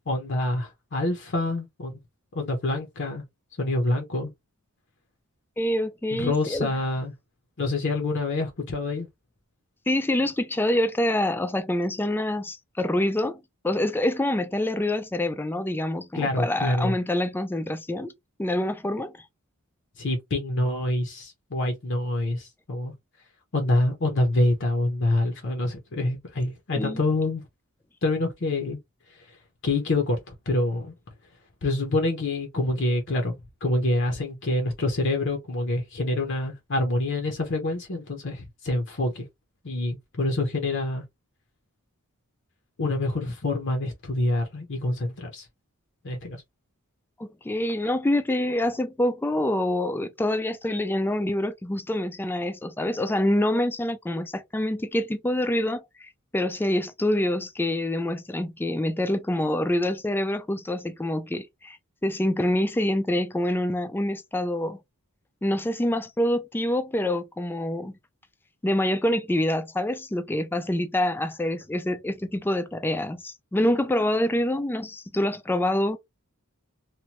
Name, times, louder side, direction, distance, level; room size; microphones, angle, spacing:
voice 1, 0.1-2.0 2.3-3.2 3.6-4.3 6.1-7.1 7.6-9.1 16.1-16.9 20.0-22.9 23.5-27.4 28.0-28.8 29.1-29.4 29.6-30.9 31.6-33.4 33.6-39.3 39.6-41.0 42.8-45.5 46.0-46.4, left 2 dB, 55° left, 0.7 m, -26 dB
voice 2, 5.6-6.7 9.9-18.1 18.4-19.1 26.7-27.0 47.2-61.8 62.0-64.8 65.4-67.9 68.6-76.0, left 1 dB, 10° left, 0.3 m, -26 dB
3.0 x 2.2 x 2.8 m
head